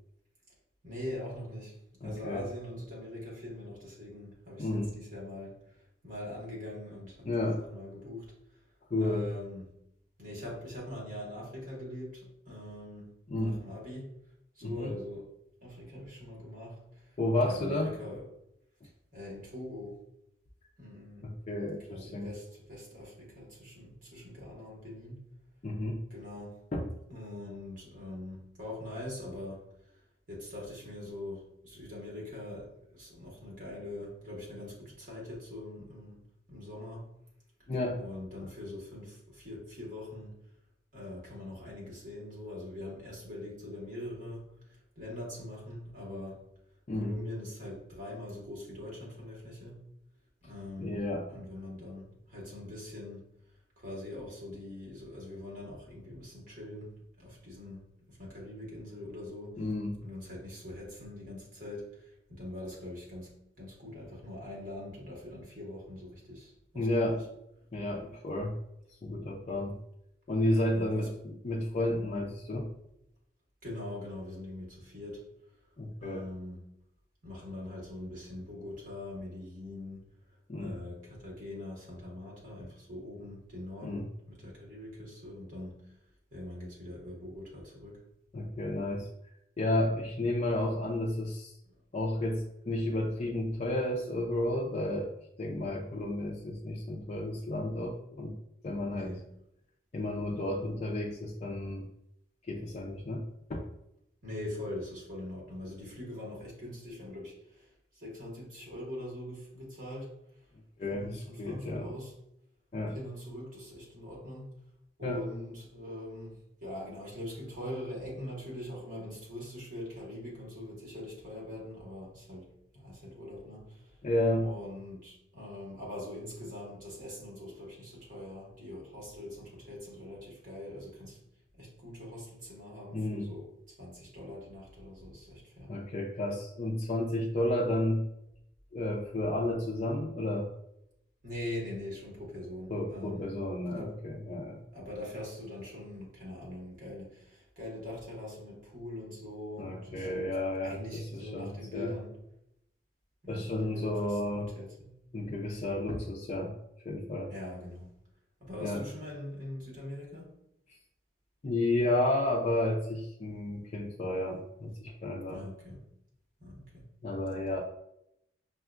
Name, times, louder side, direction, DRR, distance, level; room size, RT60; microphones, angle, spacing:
voice 1, 0.8-1.8 2.0-5.8 6.0-8.3 9.0-9.7 10.2-13.1 13.4-14.1 14.5-15.3 15.6-17.2 17.4-18.2 19.1-20.0 20.8-21.3 21.9-25.2 26.1-26.6 27.1-29.9 30.3-36.2 36.5-37.0 37.9-40.3 40.9-46.4 47.0-49.8 50.4-53.3 53.8-59.6 60.0-67.2 70.7-71.1 73.6-75.2 76.0-76.6 77.2-80.1 80.6-85.8 86.3-88.0 98.9-99.3 104.2-107.7 107.9-110.1 110.9-112.2 112.9-114.5 115.0-124.0 124.4-131.2 131.5-135.7 141.2-143.3 143.7-144.0 144.7-150.4 150.6-152.1 153.2-154.9 157.3-157.9 158.4-160.3 165.3-165.8 166.4-166.8, left 1 dB, 45° right, -3 dB, 1.4 m, -43 dB
voice 2, 2.0-2.4 4.6-4.9 7.2-7.6 8.9-9.3 13.3-13.6 14.6-14.9 17.2-17.9 21.2-22.3 25.6-26.0 26.7-26.9 37.7-38.0 46.9-47.1 50.8-51.3 59.6-60.0 66.8-67.2 67.7-68.6 69.0-69.8 70.3-72.7 75.8-76.2 80.5-80.8 83.8-84.1 88.3-89.1 89.6-91.5 91.9-95.1 95.4-98.4 98.6-99.1 99.9-101.8 102.4-103.6 110.8-111.9 112.7-113.0 115.0-115.2 124.0-124.5 132.9-133.3 135.7-138.0 138.7-140.5 142.7-144.6 149.6-151.9 153.3-154.5 155.1-156.6 156.9-157.3 158.6-158.8 161.4-165.4 167.0-167.6, left 1 dB, 35° left, -1 dB, 0.4 m, -32 dB
5.6 x 2.3 x 2.4 m, 0.78 s
head